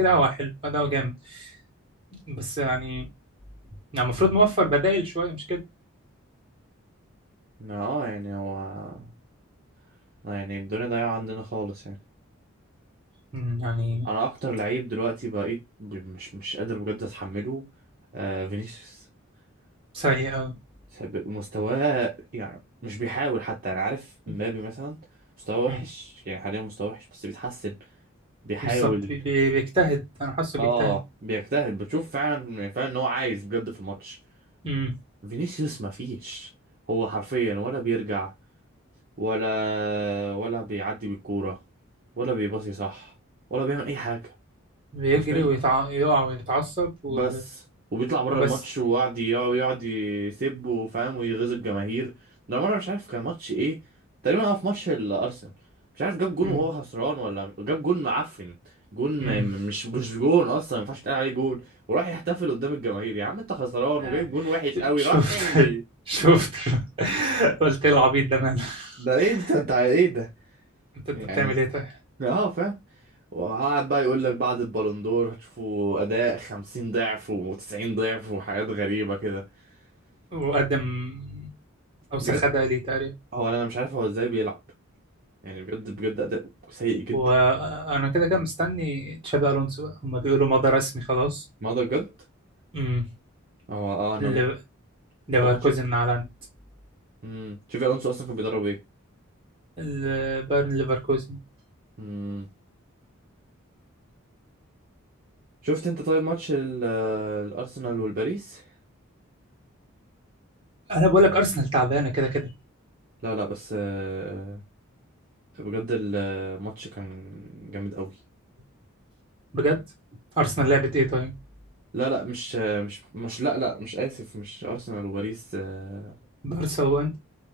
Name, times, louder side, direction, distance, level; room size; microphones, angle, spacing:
voice 1, 0.0-1.5 2.3-3.1 3.9-5.6 13.3-14.1 19.9-20.5 25.7-25.8 28.6-28.9 29.2-31.0 34.6-34.9 44.9-47.4 48.3-48.5 56.4-56.6 59.2-59.5 64.0-64.2 65.0-65.7 66.1-69.3 71.1-71.9 80.3-81.5 82.1-83.1 87.1-91.4 92.7-93.0 94.2-94.5 95.3-96.3 99.8-101.4 110.9-112.5 119.5-119.8 120.4-121.3 126.4-127.2, right 1 dB, 25° right, 1.0 m, -24 dB
voice 2, 7.6-9.0 10.2-12.0 14.0-17.7 18.1-19.0 20.9-25.0 25.5-27.7 28.4-29.1 30.6-34.2 35.2-36.5 36.9-38.3 39.2-41.6 42.2-43.1 43.5-44.3 45.1-45.5 47.1-47.6 47.9-52.1 52.5-53.8 54.2-55.5 55.9-58.5 58.9-65.8 66.2-66.3 69.0-70.3 71.1-71.6 72.2-72.8 73.3-79.4 82.2-82.4 83.3-84.6 85.4-87.2 91.6-92.1 93.7-94.4 95.4-95.7 97.2-98.8 102.0-102.5 105.6-108.6 113.2-114.6 115.6-118.1 121.9-126.1, right 3 dB, 45° right, 0.6 m, -28 dB
2.4 x 2.3 x 3.3 m
head